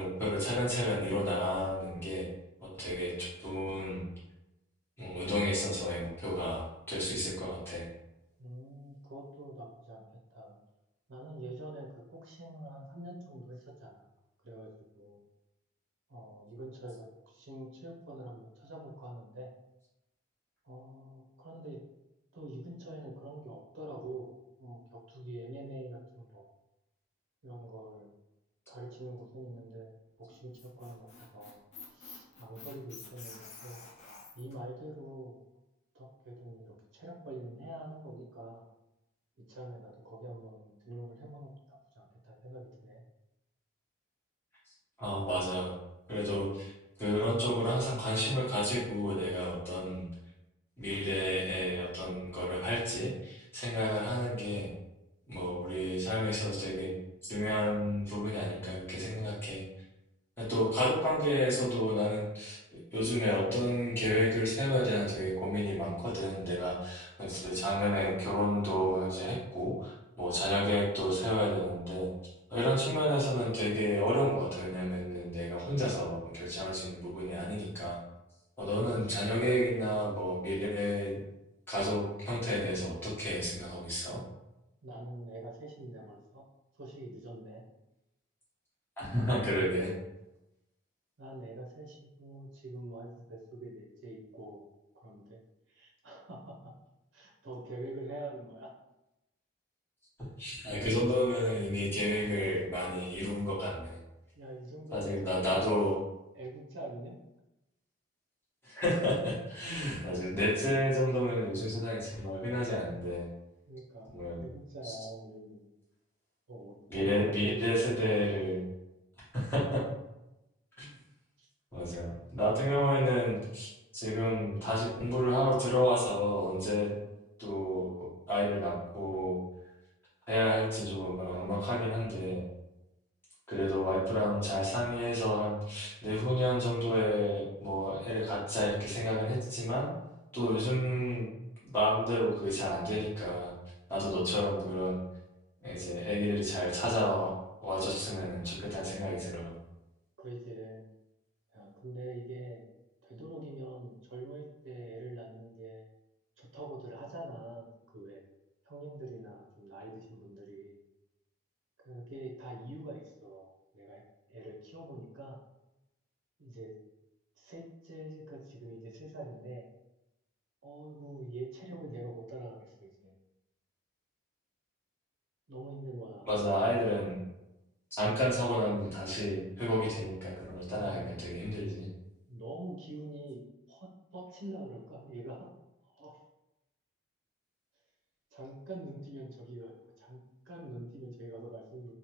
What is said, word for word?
목표를 차근차근 이뤄나가는 게 어, 되게 좋은 음, 운동에 있어서의 목표가 될 수 있을 것 같아. 음, 그것도 나쁘지 않겠다. 나는 예전에 그 복싱을 한 삼 년 정도 했었잖아. 그래가지고, 어, 이 근처에서 복싱 체육관을 한번 찾아볼까 하는데, 어, 그런데 또 이 근처에는 그런 게 없더라고. 어, 격투기 엠엠에이 같은 거, 이런 걸 가르치는 곳은 있는데, 복싱 체육관은 없어서 망설이고 있었는데, 네 말대로 어떻게든 이렇게 체력 관리는 해야 하는 거니까, 이참에 나도 거기 한번 등록을 해보는 것도 나쁘지 않겠다는 생각이 드네. 아, 맞아. 그래도 그런 쪽으로 항상 관심을 가지고 내가 어떤 미래에 어떤 거를 할지 생각을 하는 게 뭐 우리 삶에서 되게 중요한 부분이 아닐까 그렇게 생각해. 또 가족 관계에서도 나는 요즘에 어떤 계획을 세워야 되나 되게 고민이 많거든. 내가 이제 작년에 결혼도 이제 했고, 뭐 자녀 계획도 세워야 되는데, 이런 측면에서는 되게 어려운 것 같아. 왜냐면은 내가 혼자서 결정할 수 있는 부분이 아니니까. 어, 너는 자녀 계획이나 뭐 미래 가족 형태에 대해서 어떻게 생각하고 있어? 나는 애가 셋인데 벌써 소식이 늦었네. 그러게. 난 애가 셋이고 지금 와이프 뱃속에 넷째 있고 그런데 더 계획을 해야 하는 거야? 아니, 그 정도면 이미 계획을 많이 이룬 것 같네. 야, 이 사실 나, 정도면 나도 애국자 아니냐? 아직 넷째 정도면 요즘 세상에 정말 흔하지 않은데 그러니까 정말 애국자야 우리는. 뭐 미래 결혼을 미래 위해서 세대를 맞아요. 나 같은 경우에는 지금 다시 공부를 하러 들어와서 언제 또 아이를 낳고 해야 할지 좀 막막하긴 한데 그래도 와이프랑 잘 상의해서 한 내후년 정도에 뭐 애를 갖자 이렇게 생각은 했지만 또 요즘 마음대로 그게 잘 안 되니까 나도 너처럼 그런 이제 애기들이 잘 찾아와 줬으면 좋겠다는 생각이 들어. 그러지. 야, 근데 이게 되도록이면 젊을 때 애를 낳는 게 좋다고들 하잖아. 그 왜 형님들이나 좀 나이 드신 분들이. 그게 다 이유가 있어. 내가 애를 키워보니까 이제 셋째가 지금 이제 세 살인데, 어이구, 얘 체력을 내가 못 따라가겠어, 이제. 너무 힘든 거야. 맞아, 아이들은 잠깐 사고 나면 다시 회복이 되니까 그런 걸 따라가기가 음, 되게 힘들지. 너무 기운이 퍼, 뻗친다 그럴까? 얘가? 어, 잠깐 눈 뜨면 저기 가 있고, 잠깐 눈 뜨면 저기 가서 말썽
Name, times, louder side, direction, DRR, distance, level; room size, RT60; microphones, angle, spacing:
voice 1, 0.0-2.3 2.6-4.0 5.0-7.9 45.0-45.7 46.1-46.7 47.0-50.1 50.8-54.7 55.3-56.9 57.2-59.6 60.4-72.1 72.5-78.0 78.6-81.2 81.7-84.2 89.0-89.9 100.4-104.0 104.9-106.0 108.6-113.3 114.1-114.4 114.8-114.9 116.9-118.7 119.3-119.8 120.8-120.9 121.7-126.9 127.4-129.4 130.3-132.4 133.5-139.9 140.3-141.3 141.6-143.5 143.9-145.0 145.6-149.5 176.3-177.2 177.9-181.9, equal, 10° left, -8 dB, 0.9 m, -31 dB
voice 2, 8.4-10.0 10.3-10.6 11.1-14.0 14.4-15.2 16.1-19.5 20.6-21.8 22.3-26.5 27.4-28.1 28.7-29.9 30.2-31.1 31.3-31.6 31.9-33.8 34.3-35.4 35.9-38.6 39.4-43.0 78.8-79.3 84.8-86.4 86.8-87.6 91.2-94.7 94.9-95.4 95.7-96.7 97.1-98.7 104.4-105.7 106.3-107.2 113.7-115.7 116.5-118.2 121.4-121.5 122.1-122.2 126.9-127.1 140.4-140.6 144.0-144.2 150.2-150.9 151.5-152.6 153.0-155.8 156.4-157.7 157.9-158.2 158.6-160.8 161.8-164.0 164.3-165.4 166.4-166.8 167.4-169.7 170.6-173.2 175.5-176.4 180.7-181.3 182.3-183.4 183.7-185.5 185.8-186.2 188.3-191.9, right 1 dB, 65° right, -1 dB, 0.5 m, -45 dB
Squeak, 30.3-34.5, left 4 dB, 35° left, 0.4 m, -50 dB
2.8 x 2.0 x 2.9 m, 0.91 s
head